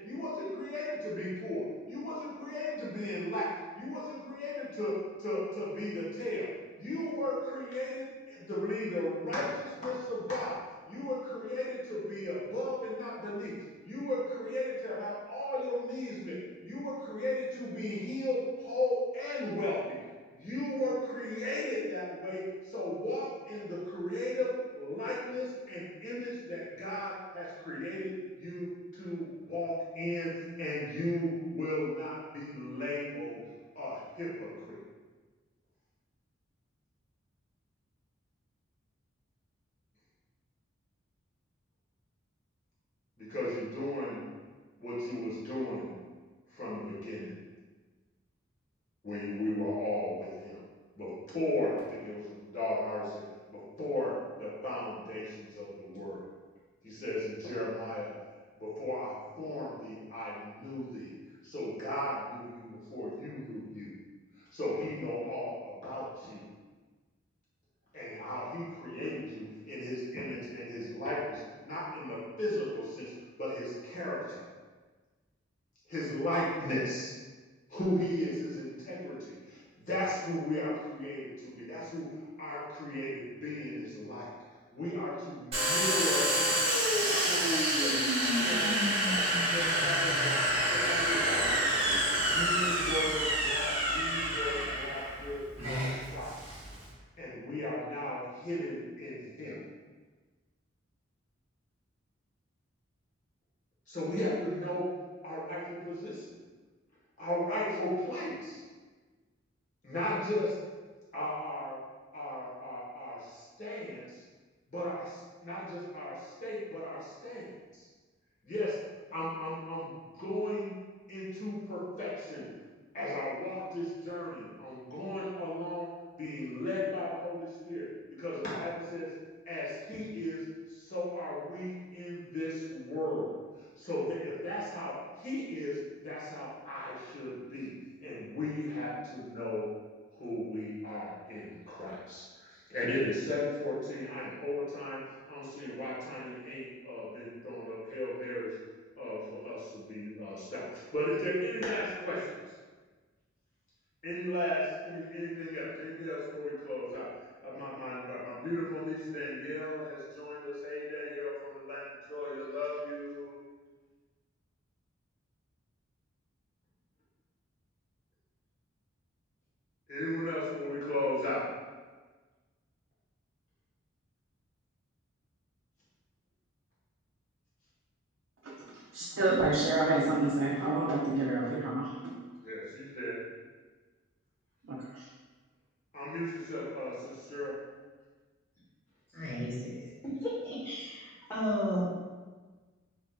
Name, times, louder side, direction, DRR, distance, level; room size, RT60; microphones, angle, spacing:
voice 1, 0.0-3.5 3.7-6.5 6.7-10.6 10.9-13.5 13.8-20.0 20.3-33.4 33.7-34.8 43.2-44.2 44.8-46.0 46.5-47.3 49.0-50.6 51.0-53.2 53.5-56.3 56.8-58.1 58.6-61.1 61.4-63.9 64.4-66.5 67.9-73.1 73.4-74.4 75.9-77.1 77.7-84.3 84.7-86.6 87.0-91.6 92.1-96.6 97.2-99.6 103.9-104.9 105.2-106.3 107.2-108.6 109.8-110.6 111.1-111.8 112.1-114.2 114.7-117.9 118.4-118.8 119.1-120.7 121.1-122.4 122.9-129.1 129.4-133.3 133.6-137.7 138.0-139.7 140.1-148.5 148.9-152.4 154.0-163.4 169.9-171.5 182.4-183.2 185.9-187.5, left 1 dB, 40° left, -8 dB, 1.2 m, -36 dB
Domestic sounds home sounds, 85.5-96.9, right 1 dB, 30° right, 0.8 m, -29 dB
voice 2, 178.9-182.1 184.6-185.1, right 2 dB, 70° right, -4 dB, 0.5 m, -29 dB
voice 3, 189.1-189.9 190.2-191.8, equal, 10° left, -9 dB, 1.0 m, -34 dB
2.9 x 2.4 x 3.7 m, 1.3 s
head